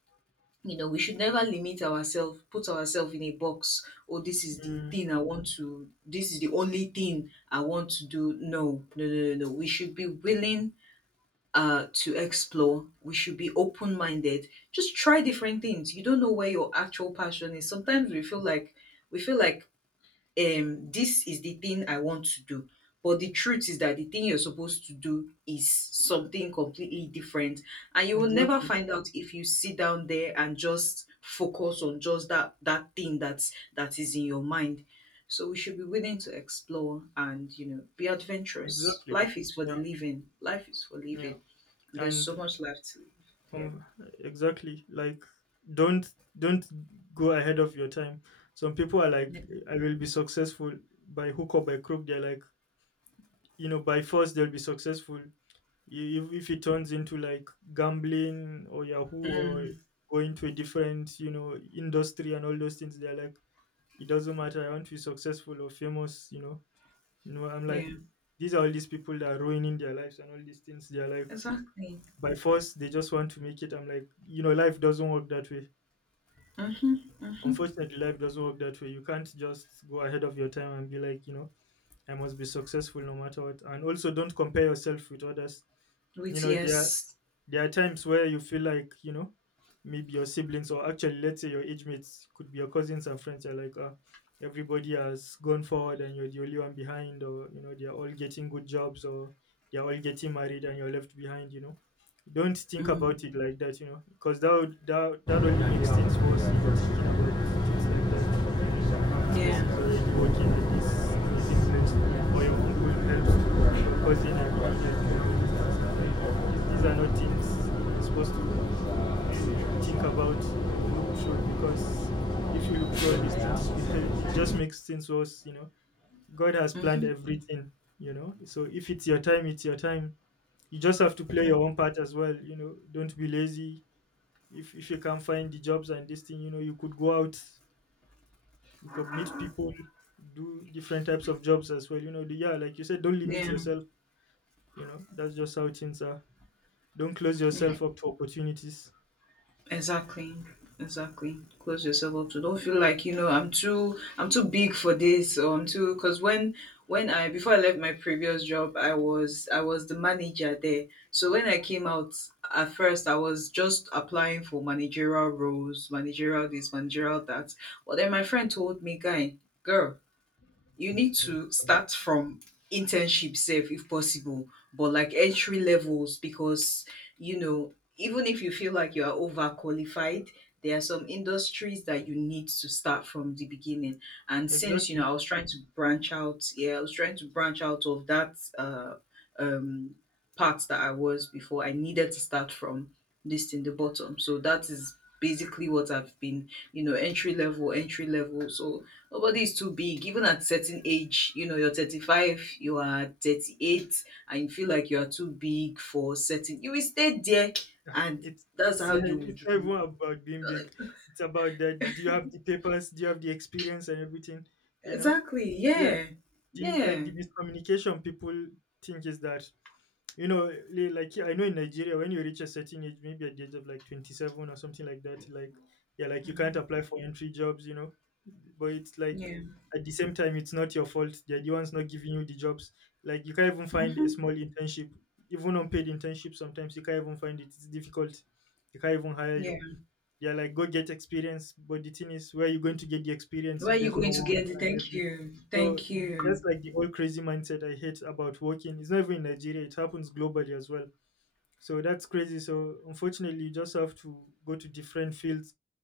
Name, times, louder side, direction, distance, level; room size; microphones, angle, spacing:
voice 1, 0.6-10.7 11.5-14.5 14.7-18.6 19.1-19.6 20.4-22.6 23.0-30.9 31.2-34.8 35.3-41.3 42.0-42.9 43.6-43.7 49.3-49.4 59.2-59.7 67.7-68.0 71.3-72.1 76.6-77.6 86.2-87.0 102.8-103.1 108.9-109.7 121.2-121.3 122.8-122.9 126.1-126.2 126.7-127.1 131.4-131.5 138.9-139.5 143.2-143.7 144.8-144.9 147.5-147.7 149.7-150.5 150.8-160.9 161.1-169.3 169.6-169.9 170.8-172.3 172.7-174.4 174.7-177.7 178.0-180.2 180.6-188.9 189.4-189.9 190.4-192.8 193.2-194.9 195.2-208.2 208.6-209.3 209.6-209.7 210.4-210.9 211.8-212.0 213.6-213.7 214.8-216.1 216.5-217.1 226.2-226.5 229.1-229.5 233.7-234.1 239.4-239.7 243.6-246.4, left 2 dB, 5° left, 1.0 m, -29 dB
voice 2, 4.6-4.9 28.1-28.5 38.6-39.1 39.6-39.8 41.1-41.4 41.9-42.4 43.5-45.1 45.6-46.1 46.3-48.2 48.6-50.8 51.1-52.4 53.6-55.3 55.9-57.4 57.6-59.7 60.1-63.3 64.0-66.6 67.3-67.8 68.4-71.3 72.2-75.6 77.4-81.5 82.1-85.6 86.3-86.9 87.5-89.3 89.8-93.9 94.4-99.3 99.7-101.7 102.3-107.3 107.7-108.2 109.0-111.9 112.3-113.3 113.8-116.1 116.5-118.6 119.3-119.5 119.8-122.1 122.5-125.7 126.3-127.7 128.0-130.1 130.7-133.8 134.5-137.5 138.9-139.8 140.2-143.8 144.8-146.2 147.0-148.9 171.6-171.8 184.5-185.0 208.9-210.7 211.2-214.4 214.9-215.1 215.8-215.9 216.6-218.5 218.8-219.5 220.2-225.5 226.0-227.9 228.3-229.2 229.7-232.7 233.0-234.9 235.3-238.1 238.8-239.6 240.2-245.0 245.5-250.9 251.6-255.5, left 4 dB, 90° left, 0.6 m, -32 dB
sound 1, 105.3-124.6, left 1 dB, 25° left, 0.4 m, -27 dB
2.4 x 2.4 x 2.7 m
head